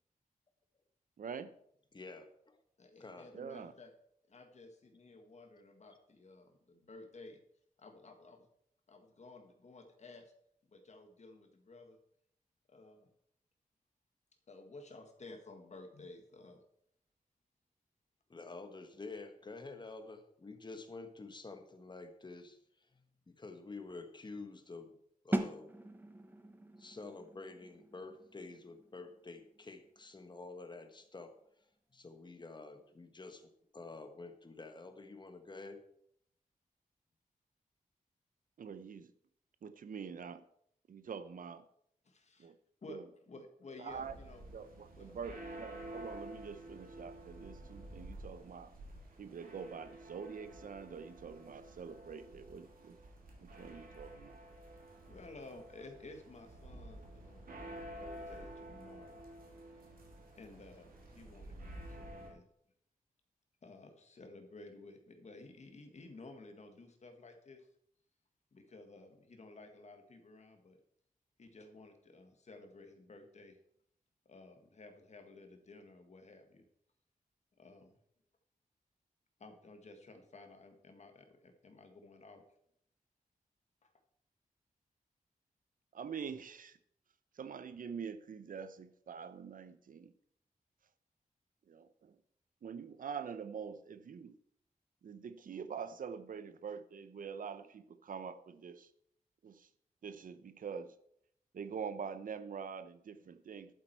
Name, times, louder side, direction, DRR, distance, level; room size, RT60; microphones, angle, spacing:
voice 1, 1.2-1.5 3.3-3.7 38.6-39.1 39.6-40.4 40.9-41.7 42.4-42.5 42.9-43.1 43.8-44.2 44.5-48.7 49.2-53.0 53.4-54.4 85.9-86.8 87.3-90.1 91.7-92.2 92.6-94.4 95.0-98.9 99.4-99.7 100.0-100.9 101.5-103.7, right 6 dB, 70° right, 12 dB, 0.7 m, -45 dB
voice 2, 1.9-2.6 3.0-3.3 18.3-22.6 23.3-24.9 25.2-25.7 26.8-31.4 31.9-35.8, left 3 dB, 30° left, 7 dB, 1.3 m, -49 dB
voice 3, 2.8-3.9 4.3-7.4 7.8-8.5 8.9-10.3 10.7-12.0 12.7-13.1 14.5-16.6 42.0-42.5 42.8-43.0 43.3-44.4 44.9-45.1 55.1-57.5 57.8-59.3 59.7-59.9 60.4-62.4 63.6-67.7 68.5-70.8 71.4-73.6 74.3-76.7 77.6-77.9 79.4-82.4 83.8-83.9, left 3 dB, 50° left, 6 dB, 1.7 m, -54 dB
sound 1, 25.3-31.0, right 1 dB, 15° right, 0.9 m, -42 dB
sound 2, 43.9-62.3, right 1 dB, 85° right, 2.9 m, -51 dB
11.0 x 8.8 x 4.6 m, 0.70 s
wide cardioid pair, 150°, 15 cm